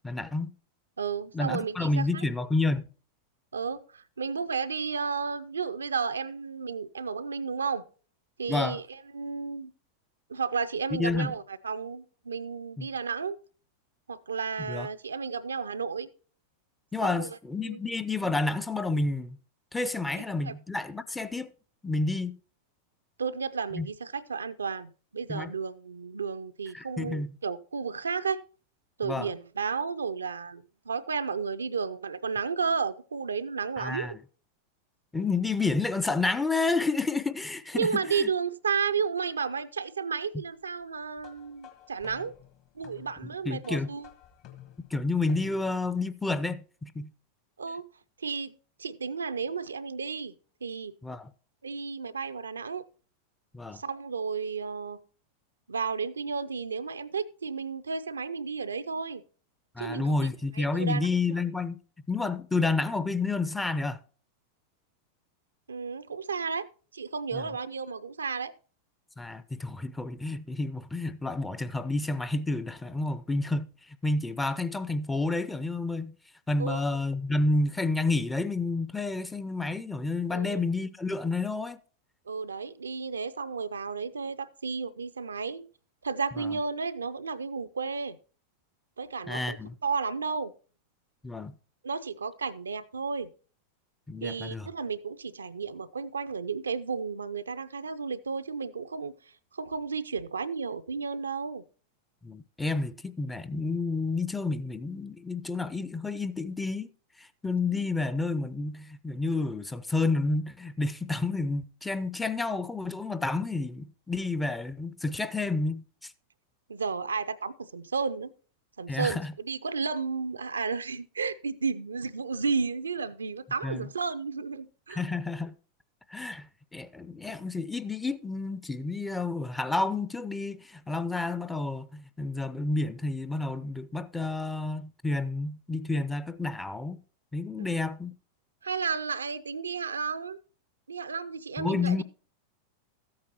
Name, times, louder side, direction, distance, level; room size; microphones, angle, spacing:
voice 1, 0.0-0.6 1.3-2.9 8.5-8.8 10.9-11.3 12.8-12.9 14.7-14.9 16.9-19.4 19.7-21.5 21.8-22.4 23.7-23.9 25.3-25.5 26.7-27.4 29.0-29.3 33.8-34.2 35.1-38.3 40.3-40.4 43.5-43.9 44.9-47.1 51.0-51.3 53.5-53.8 59.8-61.8 62.1-64.0 67.3-67.5 69.2-76.1 76.5-81.8 86.4-86.6 89.3-89.7 91.2-91.5 94.1-94.7 102.2-106.9 107.2-116.1 118.9-119.3 123.6-123.9 124.9-125.6 126.1-137.0 137.3-138.1 141.6-142.0, left 3 dB, 10° left, 0.5 m, -30 dB
voice 2, 1.0-2.2 3.5-7.8 8.4-8.8 9.1-9.7 10.3-13.4 14.1-16.1 17.0-17.4 17.7-17.8 20.4-20.5 23.2-28.4 29.0-34.2 37.7-42.3 42.8-44.1 47.6-47.9 48.2-50.4 50.6-50.9 51.6-52.9 53.7-55.0 55.7-59.2 59.8-60.3 60.6-61.1 65.7-66.7 66.9-68.5 76.6-77.0 80.3-80.6 82.3-85.6 86.0-88.2 89.0-90.5 91.8-93.3 94.2-101.6 116.7-118.3 118.8-125.0 137.6-137.7 138.6-140.4 140.9-142.0, right 5 dB, 75° right, 0.4 m, -33 dB
sound 1, 41.2-45.9, left 12 dB, 40° left, 1.4 m, -52 dB
13.5 x 8.7 x 2.9 m
figure-of-eight pair, 90°, 0 cm